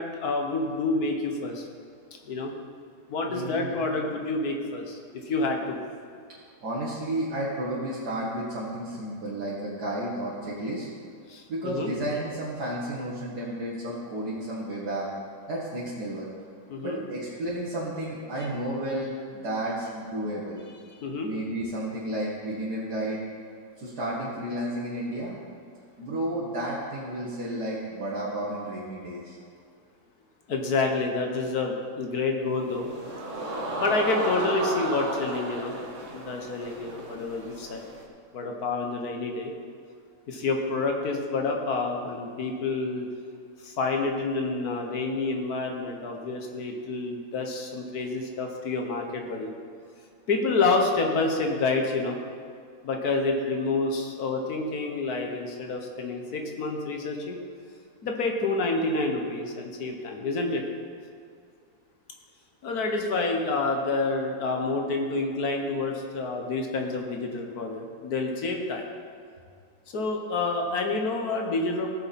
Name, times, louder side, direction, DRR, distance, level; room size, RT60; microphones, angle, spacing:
voice 1, 0.0-1.7 2.3-2.5 3.1-5.8 11.3-11.9 16.7-17.0 21.0-21.3 30.5-32.9 33.8-35.7 36.1-37.8 38.3-39.5 40.3-43.1 43.6-49.5 50.3-52.2 52.8-57.4 58.0-60.6 62.6-68.8 69.9-71.9, left 3 dB, 70° left, 2 dB, 1.7 m, -28 dB
voice 2, 3.3-3.7 6.6-10.9 11.5-15.1 15.5-16.3 16.8-20.6 21.2-23.2 23.8-25.4 26.0-29.4, right 1 dB, 80° right, -7 dB, 2.1 m, -32 dB
sound 1, 32.5-38.0, right 1 dB, 50° right, 1.8 m, -34 dB
17.5 x 6.9 x 4.3 m, 2.2 s
omnidirectional pair, 1.7 m